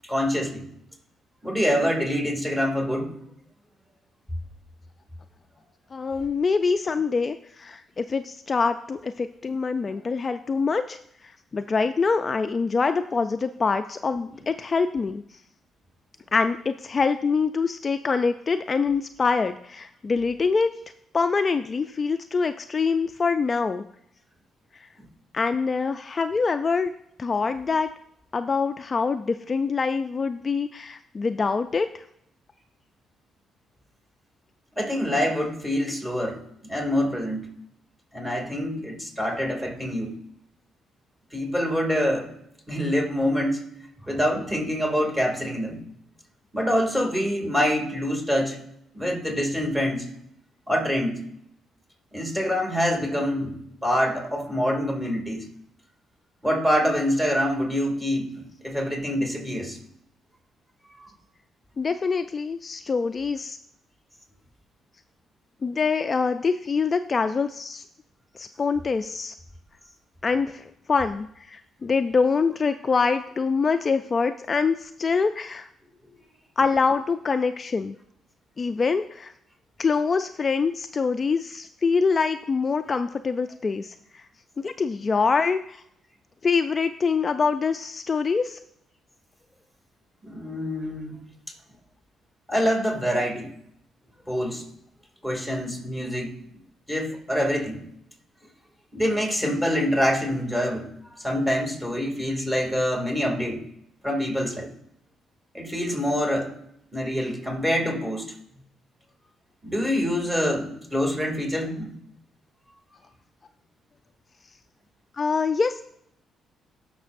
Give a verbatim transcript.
consciously. Would you ever delete Instagram for good? Um, maybe someday if it start to affecting my mental health too much. But right now, I enjoy the positive parts of it. Help me, and it's helped me to stay connected and inspired. Deleting it permanently feels too extreme for now. And uh, have you ever thought that about how different life would be without it? I think life would feel slower and more present. And I think it started affecting you. People would uh, live moments without thinking about capturing them. But also, we might lose touch with the distant friends or trends. Instagram has become part of modern communities. What part of Instagram would you keep if everything disappears? Definitely, stories they uh, they feel the casual, s- spontaneous, and fun. They don't require too much efforts and still allow to connection. Even close friend stories feel like more comfortable space. What your favorite thing about the stories? Mm, I love the variety. Polls, questions, music, GIF, or everything. They make simple interaction enjoyable. Sometimes story feels like a mini update from people's life. It feels more uh, real compared to post. Do you use a close friend feature? Uh, yes,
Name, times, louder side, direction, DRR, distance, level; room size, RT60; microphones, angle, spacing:
voice 1, 0.1-0.7 1.4-3.2 34.8-37.5 38.1-40.1 41.3-42.3 42.7-43.6 44.1-45.8 46.5-48.6 48.9-50.1 50.7-51.2 52.1-55.4 56.4-59.8 61.0-61.1 90.2-91.1 92.5-93.5 94.3-94.6 95.2-96.4 96.9-97.8 98.9-100.9 101.2-103.6 104.0-104.7 105.5-106.5 106.9-108.3 109.6-111.9, equal, 10° right, 1 dB, 2.4 m, -25 dB
voice 2, 5.9-11.0 11.5-15.2 16.3-20.7 21.1-23.8 25.3-26.9 27.2-27.9 28.3-31.9 61.8-63.6 65.6-67.8 68.4-69.3 70.2-75.7 76.6-77.9 78.6-79.3 79.8-83.9 84.6-85.8 86.4-88.6 115.2-115.8, left 5 dB, 35° left, 9 dB, 0.3 m, -25 dB
18.0 x 6.0 x 2.6 m, 0.75 s
cardioid pair, 90°, 0 cm